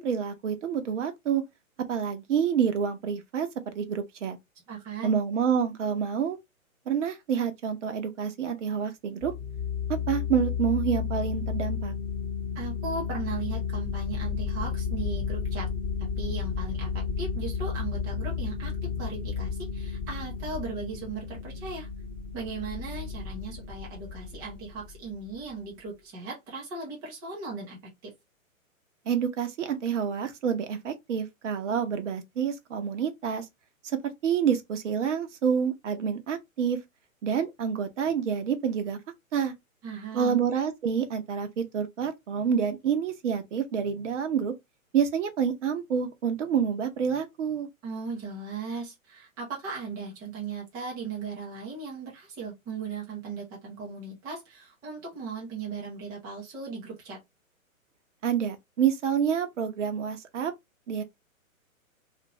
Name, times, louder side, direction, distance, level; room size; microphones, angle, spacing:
voice 1, 0.0-1.4 1.9-4.4 5.0-6.4 6.9-9.3 10.1-11.9 29.1-33.4 33.8-36.8 37.2-39.0 39.3-39.5 40.1-44.5 44.9-47.7 58.2-60.5 60.9-61.0, right 7 dB, 60° right, 0.8 m, -28 dB
voice 2, 4.7-5.1 12.5-15.7 16.2-21.9 22.3-28.1 39.8-40.4 47.8-57.2, right 4 dB, 10° right, 0.4 m, -37 dB
sound 1, 9.2-25.5, left 6 dB, 20° left, 1.1 m, -33 dB
2.9 x 2.6 x 2.9 m
hypercardioid pair, 130°, 42 cm